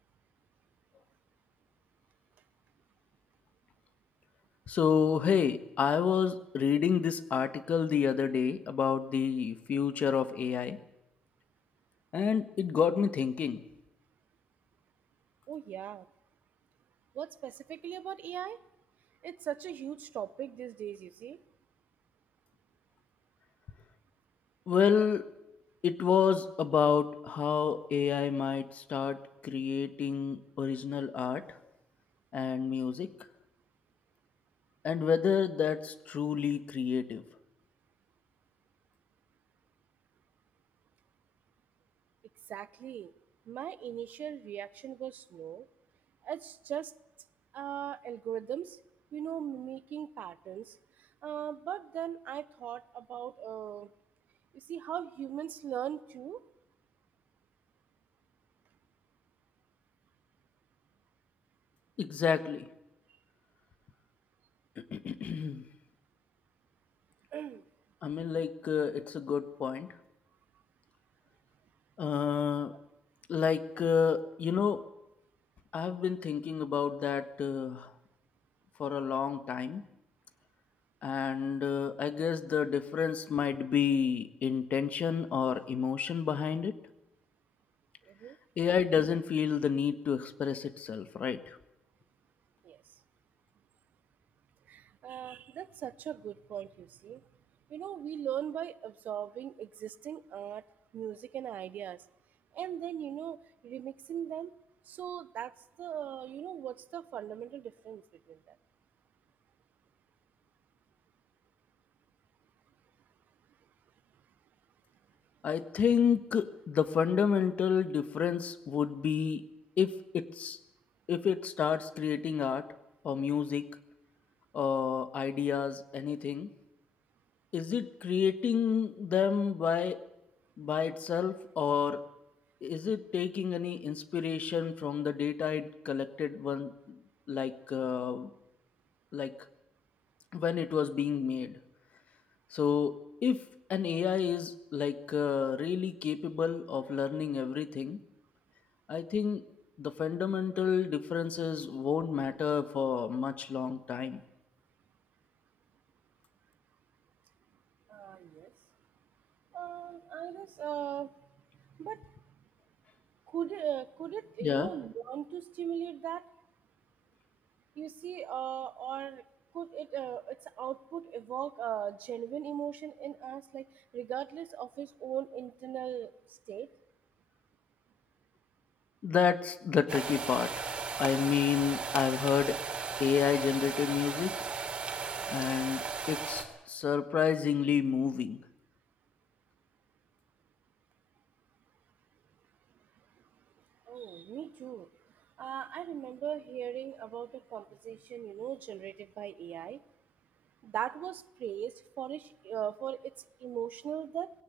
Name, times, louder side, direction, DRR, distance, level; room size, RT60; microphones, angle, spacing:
voice 1, 4.7-10.8 12.1-13.6 24.7-25.3 25.8-31.4 32.3-33.1 34.8-37.2 62.0-62.6 64.9-65.7 68.0-69.9 72.0-72.7 73.3-74.8 75.7-77.9 78.8-79.8 81.0-86.7 88.6-91.4 115.4-119.4 119.8-120.6 121.1-122.7 123.0-123.7 124.5-126.5 127.5-130.0 130.6-132.0 132.6-137.0 137.3-138.3 139.1-139.3 140.3-141.6 142.5-143.4 143.7-148.0 148.9-149.4 149.8-154.2 164.4-164.7 179.0-182.6 183.0-184.3 185.3-188.4, left 7 dB, 60° left, 12 dB, 1.5 m, -30 dB
voice 2, 15.5-16.1 17.1-18.6 19.2-21.4 42.5-43.1 43.5-45.7 46.2-46.9 47.5-48.8 49.1-53.9 54.5-56.4 67.3-67.6 88.1-88.4 92.6-92.8 94.7-97.2 97.7-100.6 100.9-102.0 102.5-104.5 104.9-108.0 108.3-108.6 157.9-158.5 159.5-161.1 161.8-162.1 163.3-166.2 167.8-169.2 169.5-176.7 193.9-194.9 195.4-199.8 200.6-203.1 203.4-204.3, right 10 dB, 75° right, 17 dB, 0.8 m, -39 dB
sound 1, 179.9-186.4, right 5 dB, 40° right, 3.2 m, -36 dB
21.0 x 17.5 x 8.1 m, 0.91 s
cardioid pair, 140°, 3 cm